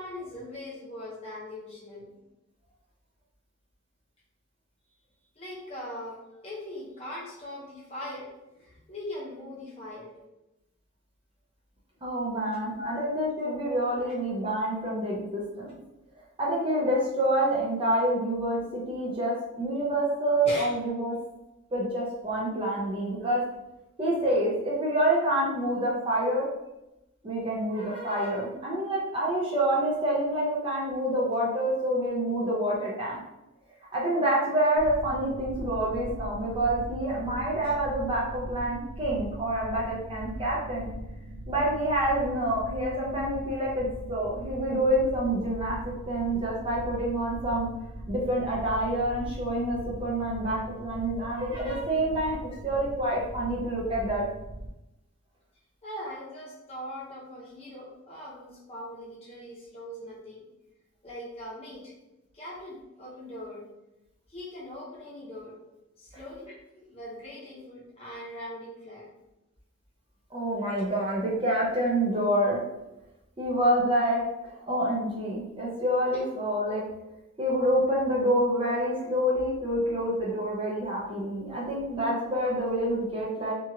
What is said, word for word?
One is always worse than the original. Like, uh, if we can't stop the fire, we can move the fire. Oh man, I think that should be really be banned from the existence. I think it'll destroy the entire university, just universal omnibus with just one plan B. Because he says if we really can't move the fire, we can move the fire. I mean, like, are you sure he's telling like we can't move the water, so we'll move the water tank? I think that's where the funny things will always come because he might have as a backup plan king or a backup plan captain, but he has no. He has sometimes you feel like it's so he'll be doing some gymnastic thing just by putting on some different attire and showing a Superman backup plan his eye. At the same time, it's really quite funny to look at that. Yeah, I just thought of a hero uh, whose power literally slows nothing. Like, uh, mate, Captain Open Door. He can open any door, slowly, with great effort and rounding flair. Oh my god, the captain door. He was like, O M G, it's really slow. Like, he would open the door very slowly, he would close the door very happily. I think that's where the villain would get like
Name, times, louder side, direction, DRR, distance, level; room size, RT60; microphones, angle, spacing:
voice 1, 0.0-2.2 5.4-8.3 8.6-10.1 12.8-13.0 13.4-13.5 14.0-14.1 20.0-20.2 20.4-20.7 37.6-37.7 55.8-60.4 61.0-61.9 62.3-63.7 64.3-65.5 66.0-69.0 76.1-76.2 82.2-82.3, left 1 dB, 25° left, -5 dB, 0.8 m, -41 dB
voice 2, 12.0-15.7 16.4-21.1 21.7-23.4 24.0-26.5 27.2-33.2 33.9-40.9 41.5-45.8 46.1-47.7 48.1-52.4 52.6-54.2 70.3-72.6 73.4-74.2 74.5-76.8 77.4-83.5, right 1 dB, 25° right, -5 dB, 0.6 m, -27 dB
sound 1, 34.8-54.7, right 1 dB, 90° right, 0.4 m, -40 dB
2.9 x 2.4 x 2.7 m, 0.94 s
head